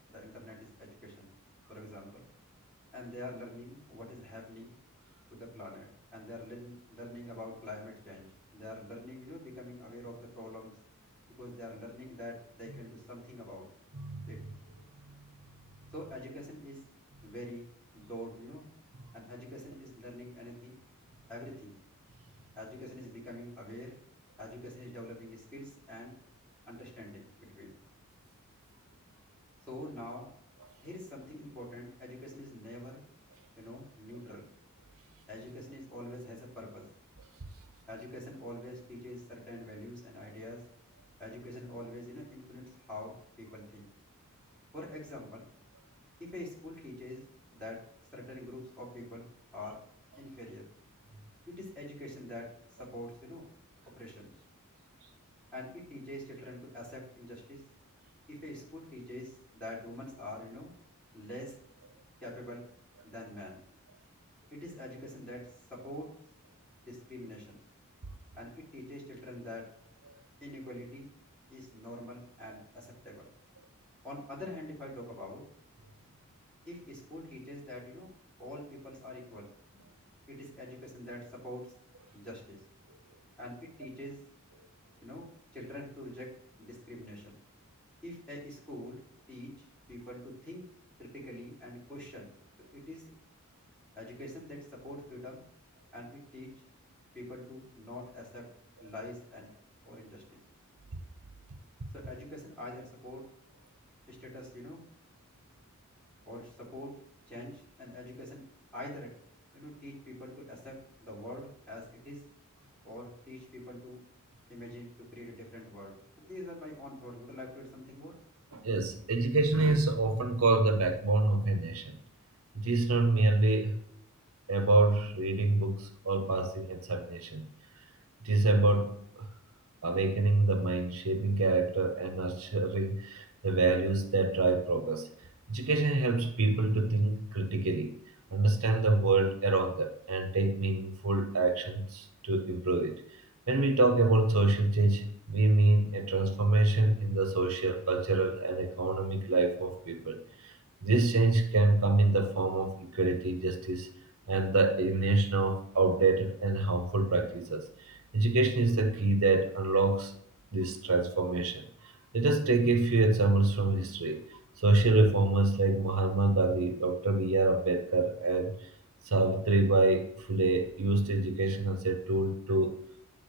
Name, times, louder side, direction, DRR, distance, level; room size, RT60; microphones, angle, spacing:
voice 1, 0.1-1.3 1.7-2.3 2.9-4.8 5.3-8.3 8.5-10.7 11.4-13.7 14.3-14.4 15.9-16.8 17.2-17.7 17.9-18.7 19.1-20.8 21.3-21.7 22.5-24.0 24.4-26.2 26.7-27.7 29.7-30.3 30.8-33.0 33.6-34.5 35.3-36.9 37.9-40.6 41.2-43.9 44.7-45.5 46.2-47.2 47.5-47.8 48.1-49.8 50.2-50.6 51.5-52.5 52.7-53.5 54.0-54.3 55.5-57.6 58.3-60.7 61.1-61.6 62.2-62.6 63.0-63.6 64.5-65.4 65.7-66.1 66.9-67.6 68.4-69.6 70.4-71.1 71.5-73.3 74.0-75.4 76.7-78.1 78.4-79.5 80.3-81.7 82.1-82.6 83.4-84.2 85.0-85.3 85.5-86.3 86.6-87.4 88.0-89.0 89.3-90.6 91.0-92.3 92.7-93.0 93.9-95.4 95.9-96.5 97.1-98.4 98.8-99.5 99.8-100.4 101.9-103.2 104.1-104.8 106.3-106.9 107.3-108.4 108.7-109.1 109.5-112.2 112.8-114.0 114.5-118.1, left 1 dB, 5° left, -6 dB, 3.6 m, -45 dB
voice 2, 14.0-14.3 118.5-122.0 122.5-123.8 124.5-127.5 128.2-129.3 129.8-135.1 135.5-137.9 138.3-143.0 143.5-150.5 150.8-153.9 154.3-160.1 160.5-161.7 162.1-164.2 164.6-168.6 169.1-172.7, right 2 dB, 70° right, 8 dB, 0.9 m, -27 dB
10.0 x 3.6 x 6.6 m, 0.69 s
head